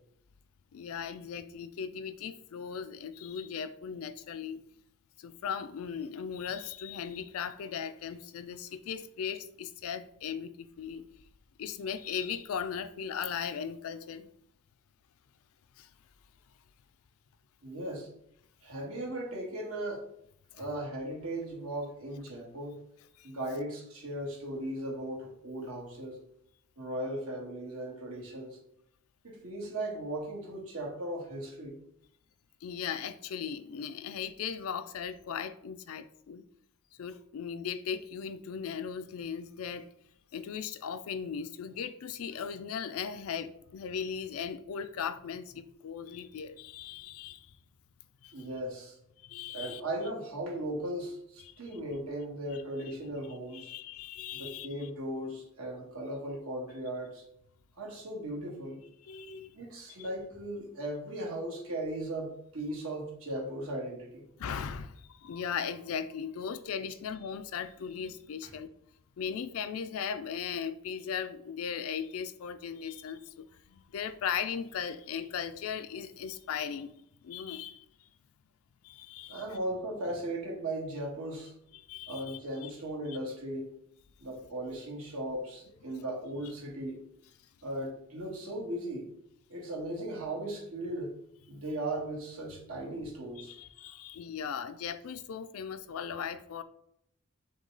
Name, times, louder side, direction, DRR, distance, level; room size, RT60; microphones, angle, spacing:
voice 1, 0.7-4.6 5.2-11.0 11.6-14.3 15.8-15.9 23.2-23.3 32.6-36.5 37.0-39.9 40.3-47.6 48.2-48.5 49.2-49.8 51.5-51.6 52.5-52.6 53.5-54.9 59.0-59.6 60.0-60.1 64.4-68.7 69.2-76.9 77.2-78.1 78.8-79.4 81.7-82.7 83.1-83.2 93.4-96.6, left 7 dB, 70° left, 11 dB, 0.4 m, -38 dB
voice 2, 17.6-18.1 18.6-20.0 20.5-22.8 23.2-26.2 26.8-28.6 29.2-31.8 48.3-49.0 49.5-53.7 54.3-57.2 57.8-58.8 59.5-64.2 79.3-81.5 82.1-83.7 84.2-87.0 87.6-89.1 89.5-91.2 91.5-93.6, right 1 dB, 75° right, -3 dB, 1.6 m, -37 dB
6.0 x 2.3 x 3.8 m, 0.72 s
head